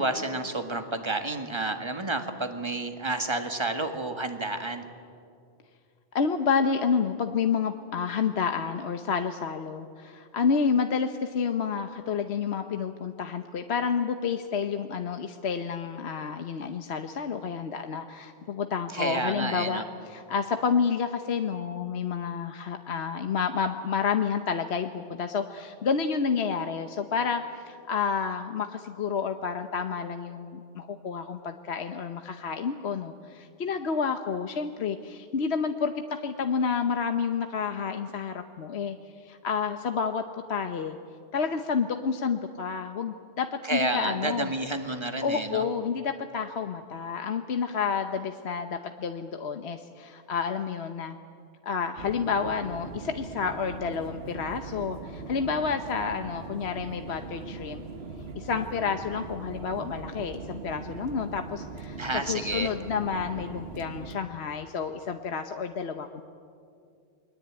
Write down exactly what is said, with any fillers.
Iwasan ng sobrang pagkain, ah, alam mo na kapag may, ah, salo-salo o handaan. Alam mo bale ano 'no, 'pag may mga, ah, handaan or salo-salo, ano, eh, madalas kasi yung mga katulad niyan yung mga pinupuntahan ko, eh, parang buffet style yung ano, style ng, ah, yun nga yung salo-salo o kaya handaan na napupuntahan ko. Kaya nga, eh, Halimbawa, 'no? ah, sa pamilya kasi 'no, may mga ha ah, yung ma ma maramihan talaga yung pumupunta. So, gano'n yung nangyayari. So, para, ah, makasiguro or parang tama lang yung makukuha kong pagkain or makakain ko 'no, ginagawa ko siyempre hindi naman porket nakita mo na marami yung nakahain sa harap mo, eh, ah, sa bawat putahe talagang sandok kung sandok ka. Wag dapat hindi Kaya nga, ka ano dadamihan mo na rin, eh, 'no? oo, hindi dapat takaw mata. Ang pinaka the best na dapat gawin doon is, ah, alam mo yun na, ah, halimbawa 'no, isa-isa or dalawang piraso. Halimbawa sa ano, kunyari may buttered shrimp, isang piraso lang kung halimbawa malaki, isang piraso lang nun. Tapos sa Ah, sige. susunod naman may lumpiang Shanghai, so isang piraso or dalawa kung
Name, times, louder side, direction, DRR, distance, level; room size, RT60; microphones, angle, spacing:
voice 1, 0.0-4.8 18.9-19.8 43.6-45.7 62.0-62.7, right 2 dB, 25° right, 6 dB, 1.8 m, -30 dB
voice 2, 6.1-19.8 20.1-39.0 39.2-41.0 41.3-44.5 45.2-51.2 51.6-57.8 58.4-62.0 62.3-66.2, left 6 dB, 70° left, 7 dB, 1.2 m, -29 dB
sound 1, 52.0-64.2, right 4 dB, 65° right, 1.7 m, -40 dB
29.5 x 22.0 x 8.8 m, 2.4 s
omnidirectional pair, 1.1 m